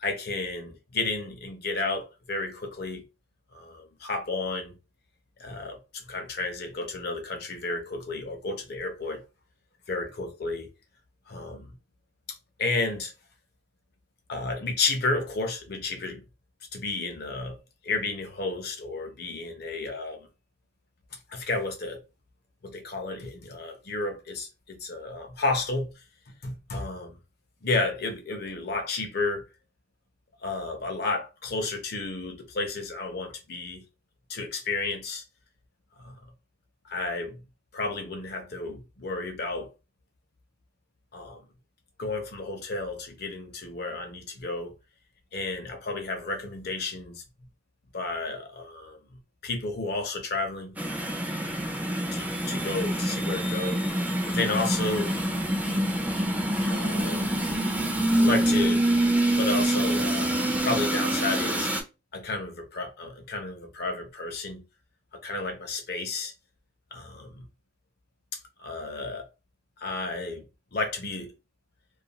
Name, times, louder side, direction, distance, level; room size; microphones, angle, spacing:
voice 1, 0.0-3.0 3.5-4.8 5.4-9.2 9.9-10.7 11.3-11.8 12.6-13.1 14.3-16.2 16.7-20.3 21.3-22.0 22.6-26.0 26.4-27.2 27.6-29.5 30.4-33.8 34.3-35.2 36.0-36.3 36.8-37.4 37.7-39.7 41.1-41.4 42.0-44.7 45.3-47.2 47.9-50.8 52.1-53.8 54.3-55.1 56.7-57.3 58.2-58.8 59.3-61.7 62.1-64.6 65.1-66.3 66.9-67.5 68.6-69.3 69.8-70.4 70.7-71.3, left 3 dB, 60° left, 0.7 m, -32 dB
sound 1, 50.8-61.8, right 1 dB, 10° right, 0.4 m, -26 dB
2.4 x 2.3 x 2.9 m
head